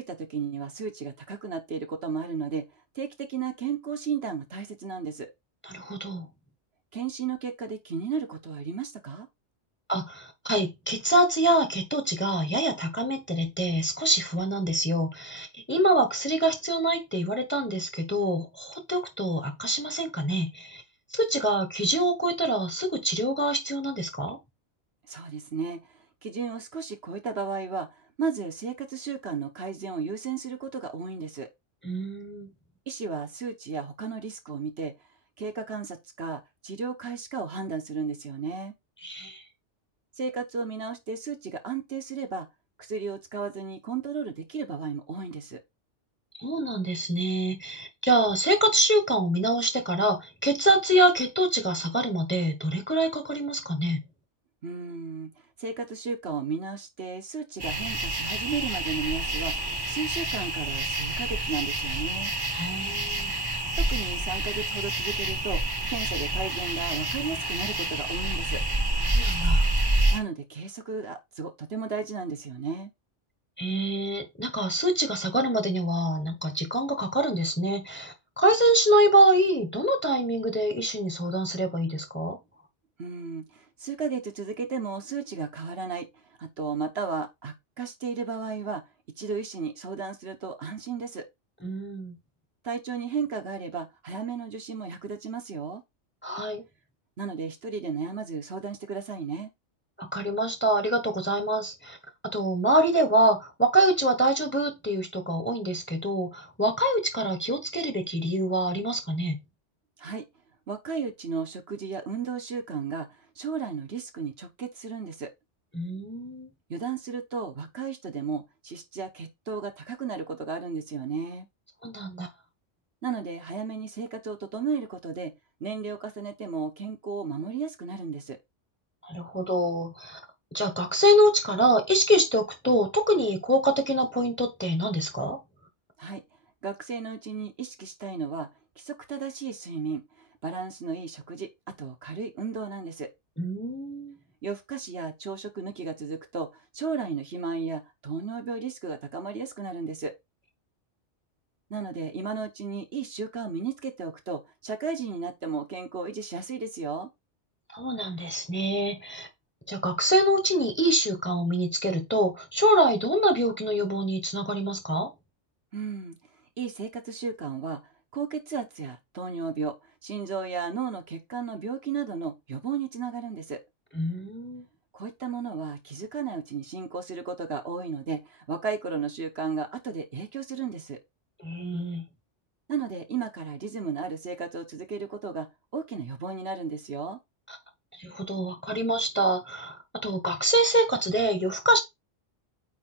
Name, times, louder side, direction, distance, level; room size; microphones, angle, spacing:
voice 1, 0.0-2.7 2.9-5.3 6.9-9.3 25.1-31.5 32.9-34.9 35.4-38.7 40.2-42.5 42.8-45.6 54.6-55.3 55.6-62.3 63.8-65.6 65.9-68.6 70.1-72.9 83.0-86.1 86.4-88.8 89.2-91.3 92.6-95.8 97.2-99.5 110.0-110.3 110.7-113.1 113.4-115.3 116.7-121.5 123.0-125.3 125.6-128.4 136.0-136.2 136.6-138.5 138.8-143.1 144.4-150.1 151.7-157.1 165.7-166.2 166.6-167.8 168.1-169.8 170.0-173.6 174.9-181.0 182.7-187.2, right 5 dB, 65° right, 1.3 m, -34 dB
voice 2, 5.6-6.3 9.9-20.8 21.1-24.4 31.8-32.5 39.0-39.4 46.4-54.0 62.5-63.3 69.1-69.7 73.6-82.4 91.6-92.1 96.2-96.6 100.0-102.0 102.2-109.4 115.7-116.5 121.8-122.3 129.0-130.2 130.5-135.4 143.4-144.1 157.7-159.3 159.7-165.1 173.9-174.6 181.4-182.0 187.5-187.6 187.9-189.8 190.0-191.8, right 1 dB, 10° left, 1.3 m, -25 dB
sound 1, 57.6-70.2, right 1 dB, 20° right, 1.0 m, -28 dB
8.7 x 3.0 x 4.4 m
omnidirectional pair, 1.2 m